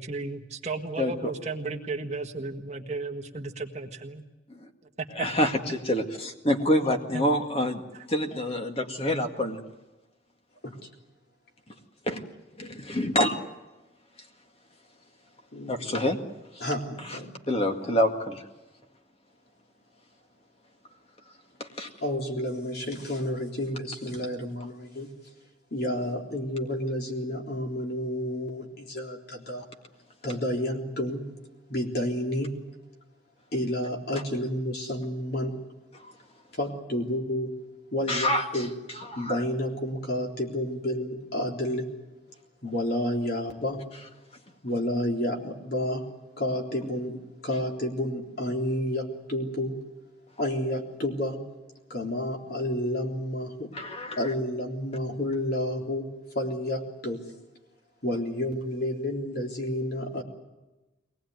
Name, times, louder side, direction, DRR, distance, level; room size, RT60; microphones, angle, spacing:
voice 1, 0.0-4.2 5.0-5.3 7.1-7.4 7.9-8.0, right 3 dB, 35° right, 3 dB, 1.6 m, -34 dB
voice 2, 5.2-5.5 5.9-7.8 8.1-9.6 12.1-12.3 12.6-13.4 15.7-16.2 16.5-16.6 17.5-18.4 21.6-21.9 38.1-38.5 39.1-39.3 53.7-54.3, left 1 dB, 30° left, 4 dB, 2.0 m, -27 dB
voice 3, 15.5-16.0 16.6-17.4 22.0-25.1 25.7-29.7 30.2-31.3 31.7-32.6 33.5-35.6 36.5-37.5 37.9-38.7 39.2-41.9 42.6-43.8 44.6-46.0 46.4-49.8 50.4-51.4 51.9-53.7 54.2-56.1 56.3-57.3 58.0-60.2, left 1 dB, 55° left, 1 dB, 3.6 m, -30 dB
23.0 x 19.5 x 9.4 m, 1.1 s
head